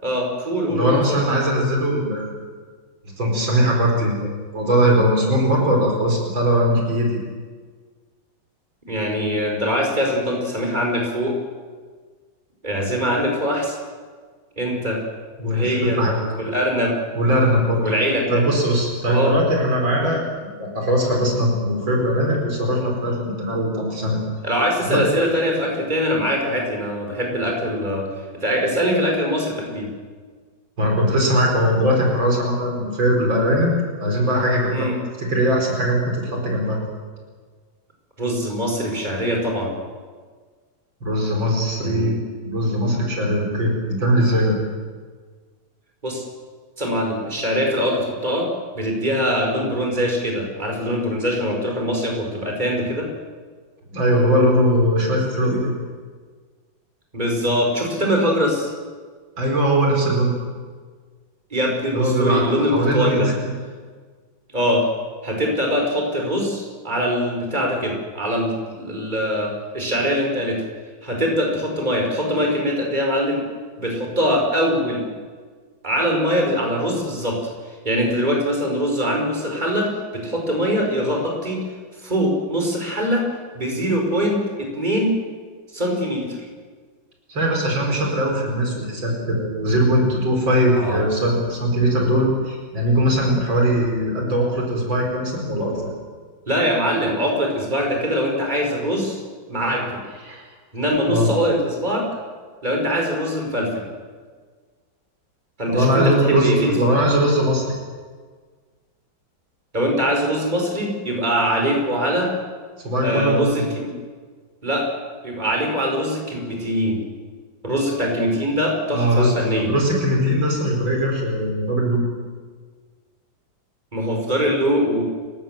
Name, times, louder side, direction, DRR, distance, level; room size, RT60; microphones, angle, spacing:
voice 1, 0.0-1.2 8.9-11.4 12.6-13.8 14.6-15.0 15.4-16.0 16.4-16.9 17.8-18.5 19.1-19.4 20.0-20.1 24.4-28.1 28.4-29.9 34.7-34.9 38.2-39.7 41.8-42.1 46.0-46.2 46.8-53.1 57.1-58.7 61.5-63.3 64.5-64.9 65.2-70.6 71.0-73.4 73.8-75.1 75.8-77.4 77.7-81.6 82.0-83.2 83.5-85.1 85.7-86.4 90.8-91.0 96.5-99.2 99.5-100.0 100.7-102.1 102.6-103.8 105.6-106.8 109.7-112.3 113.0-113.9 114.6-114.9 115.2-117.0 117.6-119.7 123.9-125.0, equal, 20° right, 1 dB, 5.5 m, -22 dB
voice 2, 0.7-2.4 3.2-7.2 15.4-16.2 17.1-17.8 18.3-20.3 20.7-24.2 24.8-25.1 30.8-33.7 34.0-34.9 35.2-36.8 41.0-42.2 42.4-44.6 53.9-55.7 59.4-60.3 61.9-63.3 87.3-95.7 100.2-100.4 101.0-101.3 105.7-107.7 112.8-113.6 118.9-119.3 119.6-122.0, equal, 80° right, 0 dB, 5.9 m, -20 dB
30.0 x 17.5 x 7.7 m, 1.5 s
omnidirectional pair, 2.1 m